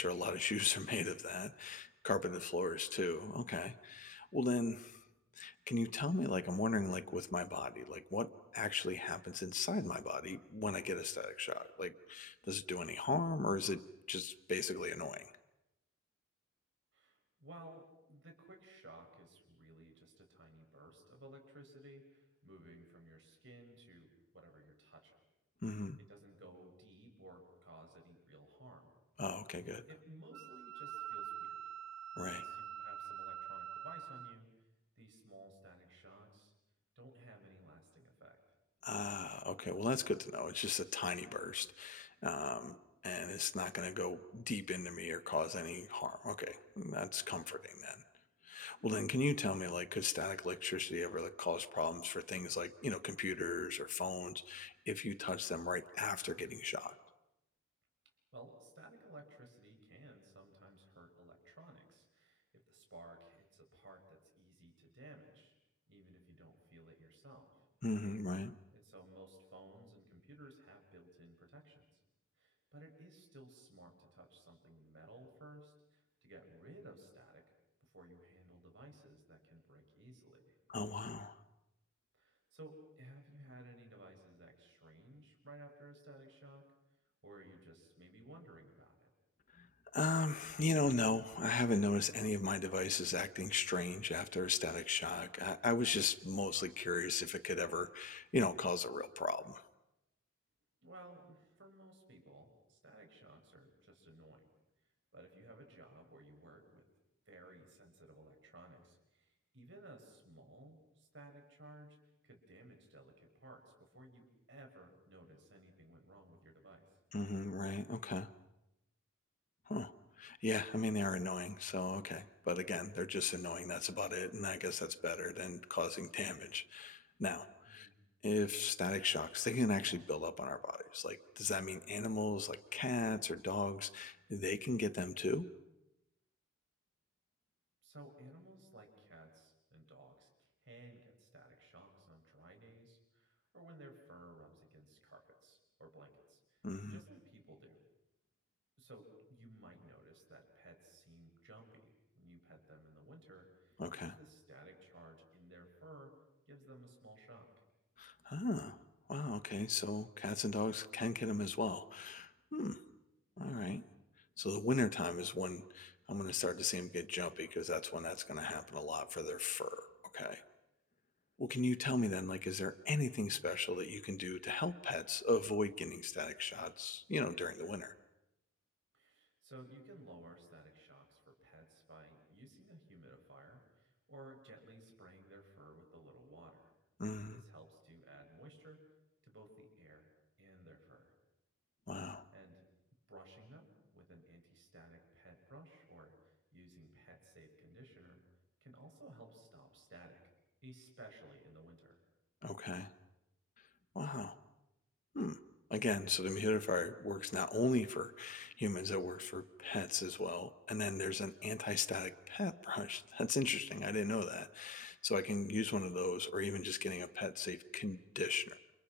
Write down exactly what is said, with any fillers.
Sure a lot of shoes are made of that. Carpeted floors too. Okay. Well then, can you tell me, like, I'm wondering, like, with my body, like, what actually happens inside my body when I get a static shock? Like, does it do any harm or is it just basically annoying? While the quick shock is really just a tiny burst of electricity moving from your skin to whatever you're touching, Hmm. it doesn't go deep or cause any real harm. Oh, okay, good. It mostly just feels weird. Right. Unless you have some electronic device on you, these small static shocks don't have any lasting effect. Ah, okay. Well, that's good to know. It's just a tiny burst, um, and it's not going to go deep into me or cause any harm. Okay, that's comforting then. Well, then, can you tell me, like, could static electricity ever like cause problems for things like you know computers or phones if you touch them right after getting shocked? Well, static electricity can sometimes hurt electronics if the spark hits a part that's easy to damage, even if you don't feel it yourself. Hmm. Right. And so most phones and computers have built in protections. But it is still smart to touch something metal first to get rid of static before you handle devices that can break easily. Oh wow. So, have you had any devices act strange right after a static shock? Or are you just maybe wondering about it? Um, you know, no, I haven't noticed any of my devices acting strange after a static shock. I, I was just mostly curious if it could ever, you know, cause a real problem. Well, for most people, static shocks are just annoying. But if you have a job where you work with very sensitive electronics, even a small static charge could damage delicate parts before you ever notice anything went wrong with your device. Hmm. Right. Okay. Huh. Yeah, I mean, they are annoying, so okay. But again, they're just annoying, that's about it, and I guess that's better than causing damage. Now, hmm if static shocks, they can actually build up on our bodies, like, does that mean animals like cats or dogs, they can get them too? So, animals like cats and dogs can get static shocks on dry days or when their fur rubs against carpets or blankets, just Mhm. like people do. So, you might notice that pets seem jumpy when you pet them in the winter Okay. because the static charge in their fur gives them a small shock. Ah, wow, okay, so cats and dogs can get them as well. Hmm, alright. So the winter time is when I'm gonna start to see them get jumpy because that's when that's gonna happen a lot for their fur, okay. Well, can you tell me then, like, is there anything special that you can do to help pets avoid getting static shots, you know, during the winter? So, you can lower static shocks for pets by using a humidifier or gently spraying their fur with a little water. Mhm. This helps to add moisture to both the air and their fur. Wow. And brushing them with an anti static pet brush or using pet safe conditioner can also help stop static, especially in the winter. Okay. Wow. Hmm. Again, so the humidifier works not only for humans, it works for pets as well. And then there's an anti-static pet brush. That's interesting. I didn't know that. So I can use one of those or even just getting a pet safe conditioner.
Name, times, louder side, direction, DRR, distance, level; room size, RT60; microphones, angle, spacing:
voice 1, 0.0-5.0 5.4-13.8 14.1-15.3 25.6-26.0 29.2-29.8 32.2-32.4 38.8-48.0 48.4-57.0 67.8-68.6 80.7-81.4 89.5-89.7 89.9-99.7 117.1-118.3 119.7-127.9 128.2-135.4 146.6-147.0 153.8-154.1 158.0-158.8 159.1-162.8 163.4-163.8 164.4-169.9 170.1-170.4 171.4-177.9 187.0-187.4 191.9-192.2 202.4-202.9 203.9-204.4 205.1-205.4 205.7-218.6, left 3 dB, 40° left, 14 dB, 0.9 m, -37 dB
voice 2, 16.9-25.1 26.1-28.9 29.9-31.6 32.1-34.5 35.0-36.5 37.0-38.6 47.3-47.6 58.3-65.5 65.9-67.7 68.7-72.0 72.4-77.4 77.8-80.6 82.1-86.6 87.2-89.1 96.4-96.5 100.8-104.5 105.1-106.9 107.3-112.0 112.2-117.0 127.7-127.9 137.8-147.8 148.8-156.1 156.5-157.6 178.9-186.7 187.2-188.8 189.2-190.1 190.4-191.1 192.3-192.6 193.1-198.2 198.6-200.2 200.6-202.0, right 1 dB, 60° right, 3 dB, 6.1 m, -58 dB
Wind instrument woodwind instrument, 30.3-34.4, right 10 dB, 90° right, 0.9 m, -45 dB
29.0 x 29.0 x 5.9 m, 0.88 s
head